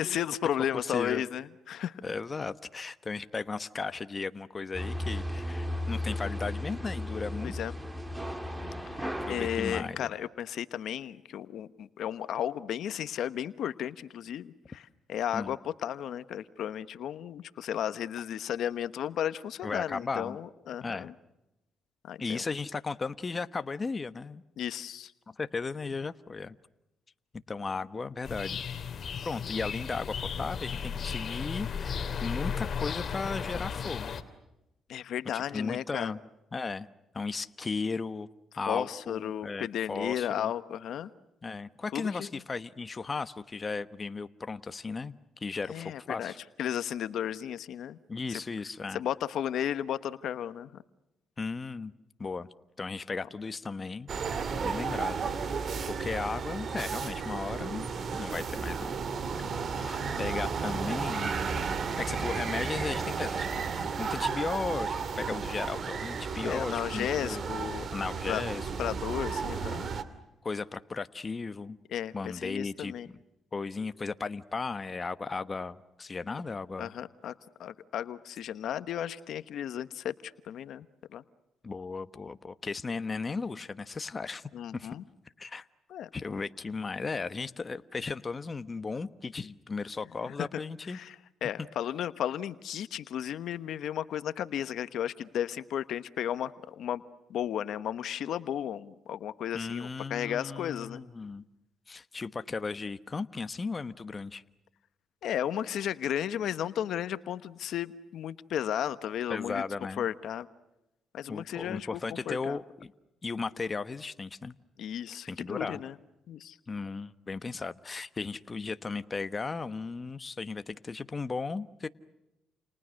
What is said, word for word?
Esquecer dos problemas, talvez, né? É, exato. Então a gente pega umas caixas de alguma coisa aí que não tem validade mesmo, né? E dura muito. Pois é. É, cara, eu pensei também que o, o, é um, algo bem essencial e bem importante, inclusive, é a água hum. potável, né, cara? Que provavelmente vão, tipo, sei lá, as redes de saneamento vão parar de funcionar, vai acabar, né? Então, uh-huh. é. ah, então... E isso a gente tá contando que já acabou a energia, né? Isso. Com certeza a energia já foi, é. Então a água, verdade. Pronto, e além da água potável, a gente tem que conseguir muita coisa pra gerar fogo. É verdade, tipo, muita, né, cara? É, é um isqueiro... Fósforo, álcool, pederneira, é, álcool, aham. Uhum. É. Qual é aquele negócio que... que faz em churrasco, que já é, vem meio pronto assim, né? Que gera o é, fogo fácil. É verdade, tipo aqueles acendedorzinhos assim, né? Isso, você, isso. É. Você bota fogo nele e ele bota no carvão, né? Hum, boa. Então a gente pegar tudo isso também, bem lembrado. Porque a água, é, realmente, uma hora não vai ter mais nada. Pegar também... É que você falou remédio, a gente tem que ter muito antibiótico, pega muito geral, antibiótico. É, analgésico. Analgésico. Pra dor, assim, tá? Coisa pra curativo, é, band-aid, coisinha, coisa pra limpar, é água, água oxigenada? Água... Aham, água, água oxigenada e eu acho que tem aqueles antissépticos também, né? Sei lá. Boa, boa, boa. Porque esse nem, nem, nem luxo, é necessário. Uhum. É. Deixa eu ver aqui mais. É, a gente tá fechando pelo menos um bom kit de primeiros socorros, dá pra gente... É, falando, falando em kit, inclusive me, me veio uma coisa na cabeça, cara, que eu acho que deve ser importante pegar uma, uma boa, né? Uma mochila boa, um, alguma coisa assim, hum, pra carregar as coisas, né? Tipo aquelas de camping, assim, ou é muito grande? É, uma que seja grande, mas não tão grande a ponto de ser muito pesado, talvez, ou muito desconfortável. Né? Mas uma o, que seja, o tipo, importante é ter o... E o material resistente, né? Isso, tem que, que durar. Dure, né? Isso. Hum, bem pensado. E a gente podia também pegar uns. A gente vai ter que ter tipo um bom.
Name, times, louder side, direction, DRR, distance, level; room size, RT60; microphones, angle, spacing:
voice 1, 0.0-2.0 7.4-7.7 8.9-21.1 22.1-22.4 24.6-25.1 34.9-36.1 38.7-41.1 41.9-42.3 45.7-46.3 46.6-48.0 48.3-48.4 48.9-50.7 66.4-67.9 68.3-68.4 68.8-69.9 71.9-73.1 76.8-77.3 77.6-80.8 81.1-81.2 84.5-85.0 85.9-86.1 90.3-90.5 90.9-91.1 91.4-97.0 97.3-101.0 105.2-109.6 110.0-110.5 111.1-111.9 112.3-112.6 114.8-115.9 116.3-116.6, left 10 dB, 75° left, 13 dB, 1.1 m, -34 dB
voice 2, 0.7-1.2 2.0-7.5 9.2-10.1 15.3-15.6 19.6-20.4 20.8-21.1 22.2-24.4 25.4-26.6 27.5-28.6 29.2-34.1 35.3-36.2 36.5-36.9 37.1-38.3 38.6-40.5 41.4-46.4 48.1-49.0 51.4-51.9 52.2-52.5 52.8-54.1 54.5-58.9 59.8-61.3 62.0-67.5 67.9-68.7 70.4-71.8 72.1-73.1 73.5-76.9 81.6-85.0 85.4-85.7 86.1-91.0 99.5-101.4 101.9-104.4 109.3-110.1 111.3-112.9 113.2-114.5 115.3-115.8 116.7-121.9, left 4 dB, 30° left, 11 dB, 1.2 m, -36 dB
sound 1, 4.7-9.8, left 1 dB, 10° right, 3.2 m, -35 dB
sound 2, 28.2-34.2, left 6 dB, 50° left, 2.9 m, -35 dB
sound 3, 54.1-70.0, right 5 dB, 50° right, 2.6 m, -33 dB
30.0 x 30.0 x 6.5 m, 0.93 s
cardioid pair, 90°, 0 cm